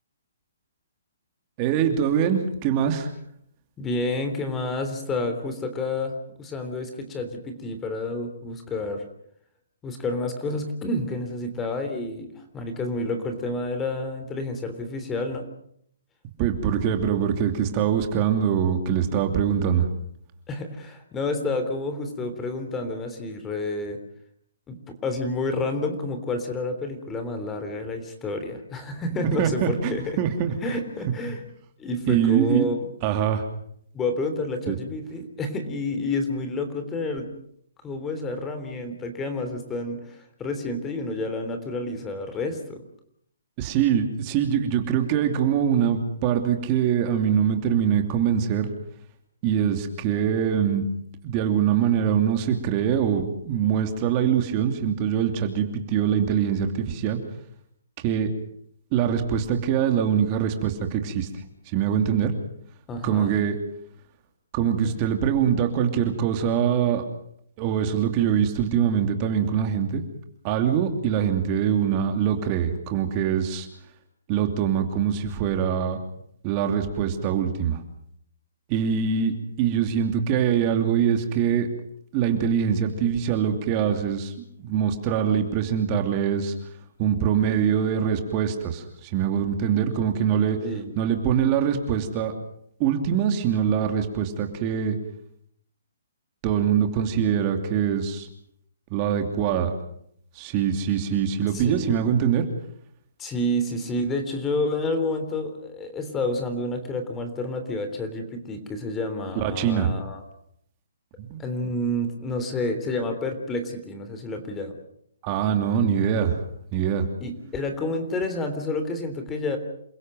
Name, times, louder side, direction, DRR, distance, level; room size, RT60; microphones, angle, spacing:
voice 1, 1.6-3.1 16.4-19.9 29.4-30.5 32.1-32.7 33.0-33.4 34.7-34.8 43.6-48.7 49.4-50.8 51.2-57.2 58.0-58.3 58.9-61.4 61.7-62.3 63.0-63.6 64.5-67.0 67.6-70.0 70.4-73.7 74.3-76.0 76.4-77.8 78.7-81.7 82.1-86.5 87.0-90.6 91.0-92.3 92.8-95.0 96.4-98.3 98.9-99.7 100.3-102.5 109.3-109.9 111.2-111.4 115.2-116.4 116.7-117.1, right 8 dB, 30° right, 6 dB, 2.9 m, -23 dB
voice 2, 3.8-9.0 9.8-15.5 20.5-24.0 24.7-30.2 30.6-31.4 31.8-32.7 33.9-37.3 37.8-42.8 62.9-63.4 64.8-65.0 90.6-91.0 101.5-102.0 103.2-110.2 111.4-114.8 117.2-119.6, left 2 dB, 15° left, 7 dB, 3.4 m, -29 dB
28.0 x 16.5 x 7.8 m, 0.69 s
hypercardioid pair, 145°, 0 cm